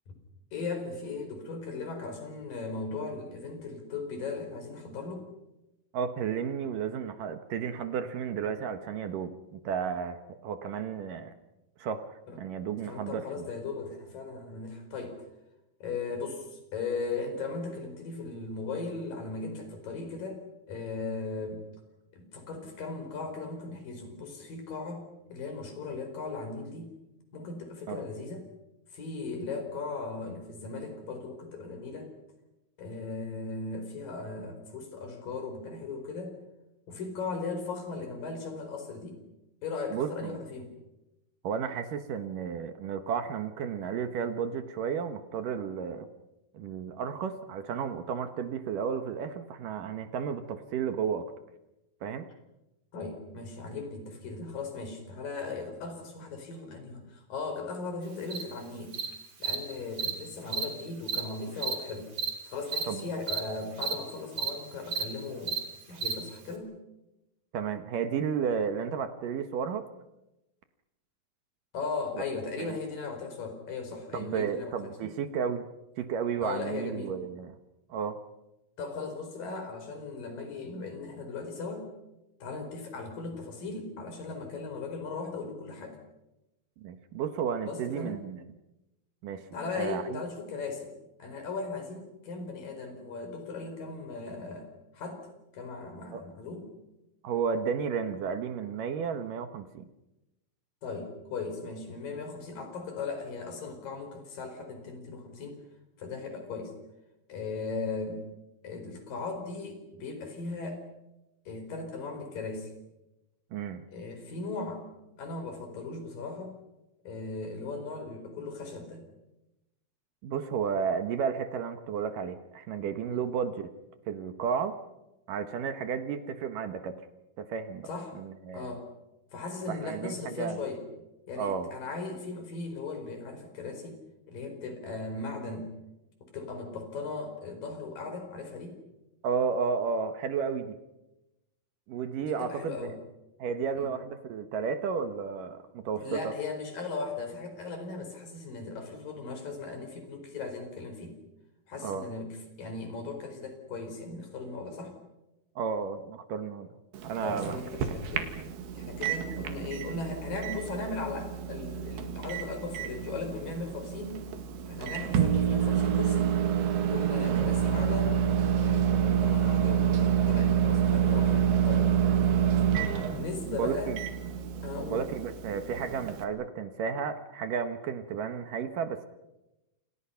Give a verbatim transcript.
ايه يا ابني، في ايه؟ دكتور كلمك عشان موضوع الايفنت الطبي ده اللي احنا عايزين نحضر له؟ اه كلمني ولازم نح- نبتدي نحضر فيه من دلوقتي علشان يا دوب انت. هو كمان شهر يعني يا دوب طب نحضر خلاص، فيه. ده يا دوبك احنا فعلا هنلحق. طيب. آه بص، آه انت لما انت كلمتني في الموبايل على ما جيت لك في الطريق كده، آه فكرت في كام قاعة كده ممكن نحجزهم. بص، في قاعة اللي هي المشهورة، اللي هي القاعة اللي على النيل دي، ممكن تبقى فكرة اه لذيذة. في اللي هي القاعة اللي في الزمالك برضو ممكن تبقى جميلة. آه فيها آه في وسط أشجار ومكان حلو كده. وفي القاعة اللي هي الفخمة اللي جنبها اللي شبه القصر دي. ايه رأيك بص، اختار انهي واحدة فيهم؟ هو انا حاسس ان ان القاعة احنا ممكن نقلل فيها البادجت شوية ونختار ال- الارخص علشان هو مؤتمر طبي في الاول وفي الاخر، فاحنا هنهتم بالتفاصيل اللي جوه اكتر. فاهم؟ طيب ماشي، عاجبني التفكير ده. خلاص ماشي، تعالى. كانت ارخص واحده فيهم انهي واحدة؟ اه كانت ارخص واحده فيهم تقريبا كانت على النيل، لان كانت لسه معموله جديد وكانوا عاملين فيها عروض حلو. خلاص نحجز طب فيها. يبقى بعد ما نخلص مع بعض ممكن ابقى اكلمه نحجزها، صح كده؟ تمام، هي دي ال- اللي انت بعت لي صورها. اه ايوه، تقريبا هي دي اللي انا بعت لك صورها. ايوه صح، ايوه طب هي دي اللي انا بعت لك طب دي صورها. شيك قوي، شيك قوي اه وعلى لا، هي النيل و... جميله. اه طب خلاص، بص بقى، علشان لما اجي، بما ان احنا دلوقتي سوا، تعالى نتفق على كل التفاصيل علشان لما اكلم الراجل مره واحده اقول له كل حاجه. ماشي، بص هو بص هنبتدي تعالى. من ماشي تعالى بقى، آه ايه، عايز تعالى نشوف الكراسي. انا الاول احنا عايزين كام بني ادم؟ هو الدكتور قال لك كام آه، حد؟ كام مع- مع- معزوم؟ هو اداني رينج، قال لي من مية ل مية وخمسين. طيب كويس ماشي، من مية مية وخمسين اعتقد. اه لا، هي اصلا القاعه ممكن تسع لحد ميتين ميتين وخمسين، فده هيبقى كويس. آه القاعات دي بيبقى فيها آه ثلاث انواع من الكراسي. امم آه في نوع انا ما بفضلوش بصراحه، آه اللي هو النوع اللي بيبقى كله خشب ده. بص، هو دي بقى الحته اللي انا كنت بقولك عليها، احنا جايبين لو بادجت في القاعه علشان الحاجات دي بتفرق مع الدكاتره. انت فاهم بقى صح. إن- اه فحاسس ان فاحنا لا عايزين نصرف فيها حاجه. شويه. يعني اه انا عايز في في اللي هو اللي عارف الكراسي اللي هي بتبقى معدن وبتبقى متبطنه آه، ظهر وقاعده، عارفها دي؟ اه اه اه حلوه قوي دي. دي ودي بتبقى حلوه اعتقد قوي. هي دي اغلى واحده في الثلاثه ولا لا، متوسطه؟ هي مش اغلى واحده، في حاجات اغلى منها، بس حاسس ان هتبقى فلوس برضه ملهاش لازمه، لان في بنود كتير عايزين نتكلم فيها. حاسس اه ان كف- يعني موضوع الكراسي ده كويس، يعني نختار النوع ده، صح؟ اه آه، نختار النهارده. انا خلاص فل معاك. يا باشا، حلو. احنا كده قلنا ايه؟ قلنا ه- هنعمل، بص هنعمل على ال- العدد الاكبر في الرينج. قال لك من مية ل مية وخمسين، فاحنا هنحجز مية وخمسين كرسي. قلنا كراسي معدن. تمام خلاص، احنا كده واضح. طيب، بالنسبه بقولك بقى، ايه انا اقول. بقولك ايه بس في حاجه مش عايزك تنساها، حاجه ممكن تبان هايفه بس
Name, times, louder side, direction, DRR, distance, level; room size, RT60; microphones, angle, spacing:
voice 1, 0.5-5.2 12.3-12.4 12.9-15.2 15.8-20.4 20.7-21.6 22.1-26.9 27.3-28.4 28.9-32.1 32.8-36.3 36.9-39.2 39.6-40.7 52.9-59.0 59.4-62.1 62.5-65.6 65.9-66.7 71.7-75.1 76.4-77.1 78.8-81.9 82.4-86.0 87.6-88.2 89.5-90.9 91.2-94.7 94.9-95.2 95.5-96.7 100.8-105.6 106.0-106.7 107.3-108.2 108.6-110.8 111.5-112.7 113.9-114.8 115.2-116.5 117.0-119.0 123.0-123.2 127.9-128.1 128.5-128.8 129.3-130.8 131.3-134.0 134.3-135.7 136.2-138.7 142.2-142.9 143.7-143.9 146.0-151.2 151.7-154.9 157.2-158.3 158.7-164.2 164.7-166.4 166.8-168.3 168.6-171.9 173.1-174.0 174.6-175.0, left 4 dB, 60° left, 6 dB, 6.1 m, -37 dB
voice 2, 5.9-11.3 11.8-12.1 12.4-13.5 27.9-28.0 39.9-40.4 41.4-46.1 46.5-51.3 52.0-52.3 62.9-63.1 67.5-69.9 72.2-72.3 72.6-72.8 74.1-75.7 76.0-77.5 77.9-78.2 86.8-88.4 89.2-89.5 89.8-90.2 96.1-96.2 97.2-99.8 113.5-113.8 120.2-123.7 124.1-124.8 125.3-127.0 127.4-127.9 128.1-128.7 129.7-130.6 131.4-131.7 139.2-140.7 141.9-143.0 143.4-146.3 151.8-152.1 155.6-156.7 157.0-157.6 159.3-159.5 173.5-174.0 174.9-179.1, right 7 dB, 65° right, 9 dB, 2.6 m, -33 dB
Cricket, 58.3-58.4 58.9-59.1 59.4-59.6 60.0-60.1 60.5-60.6 61.1-61.2 61.6-61.7 62.2-62.3 62.7-62.8 63.3-63.4 63.8-63.9 64.4-64.5 64.9-65.0 65.5-65.6 66.0-66.1, right 6 dB, 35° right, 3.7 m, -30 dB
Microwave oven, 156.9-176.2, right 8 dB, 90° right, 3.9 m, -28 dB
30.0 x 27.5 x 5.8 m, 0.94 s
omnidirectional pair, 4.4 m